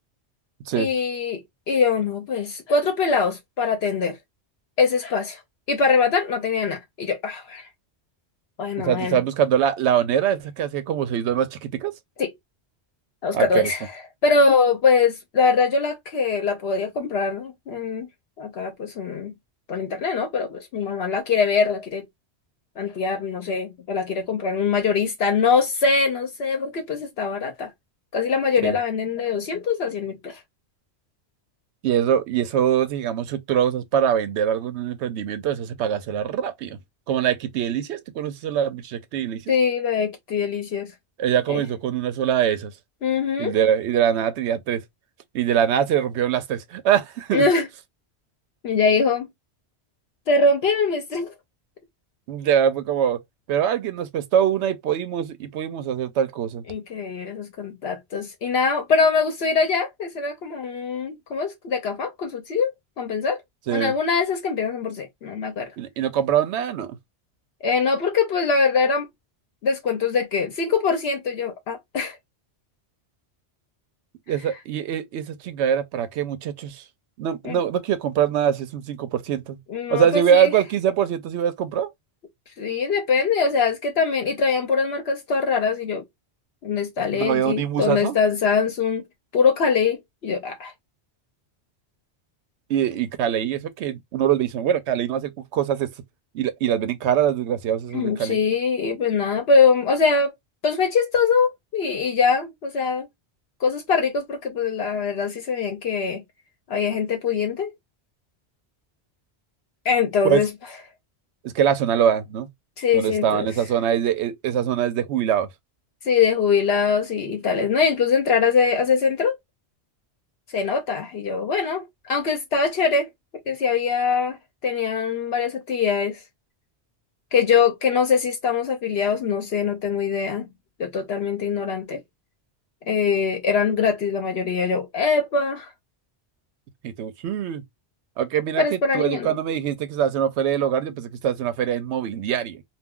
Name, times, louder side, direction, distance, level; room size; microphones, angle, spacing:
voice 1, 0.8-4.2 4.8-5.4 5.7-7.7 8.6-9.2 12.2-12.3 13.2-18.1 18.4-19.3 19.7-22.1 22.8-27.7 28.1-30.4 39.5-40.9 41.5-41.6 43.0-43.5 47.3-47.7 48.6-49.3 50.3-51.3 56.7-62.7 63.0-63.4 63.7-65.7 67.6-69.1 69.6-72.2 77.4-77.6 79.7-80.5 82.6-86.0 86.6-89.0 89.3-90.7 97.9-100.3 100.6-103.1 103.6-106.2 106.7-107.7 109.8-110.5 112.8-113.5 116.0-119.3 120.5-123.1 123.5-124.4 124.6-126.2 127.3-130.5 130.8-132.0 132.9-135.7 138.6-139.4, left 5 dB, 70° left, 0.9 m, -22 dB
voice 2, 8.8-11.9 13.3-13.7 28.6-28.8 31.8-36.8 37.1-39.5 41.2-42.7 43.4-44.8 45.3-47.4 52.3-53.2 53.5-56.6 63.7-63.9 65.8-67.0 74.3-76.8 77.2-79.6 79.9-81.9 87.1-88.2 92.7-95.9 96.3-98.4 110.2-110.4 111.4-112.5 112.9-115.5 136.8-137.6 138.2-142.7, right 9 dB, 90° right, 0.9 m, -23 dB
2.4 x 2.2 x 3.5 m
omnidirectional pair, 1.1 m